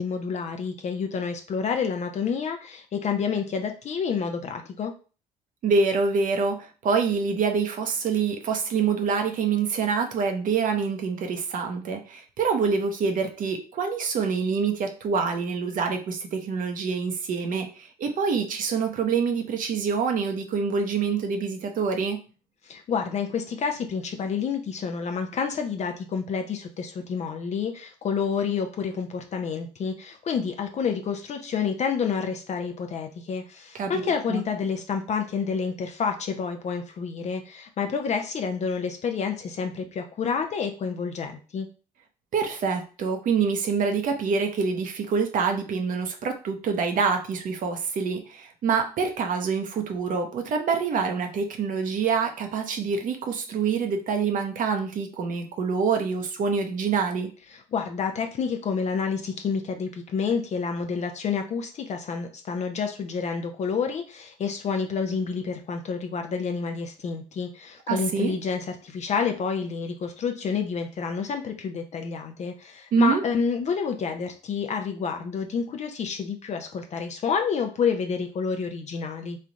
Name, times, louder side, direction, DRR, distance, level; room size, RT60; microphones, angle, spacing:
voice 1, 0.0-4.9 22.6-41.7 57.7-79.4, left 6 dB, 45° left, 5 dB, 0.6 m, -29 dB
voice 2, 5.6-22.2 33.7-34.4 42.3-57.3 67.9-68.3 72.9-73.2, right 5 dB, 60° right, 5 dB, 0.8 m, -26 dB
3.2 x 2.4 x 3.9 m, 0.36 s
supercardioid pair, 80°, 16 cm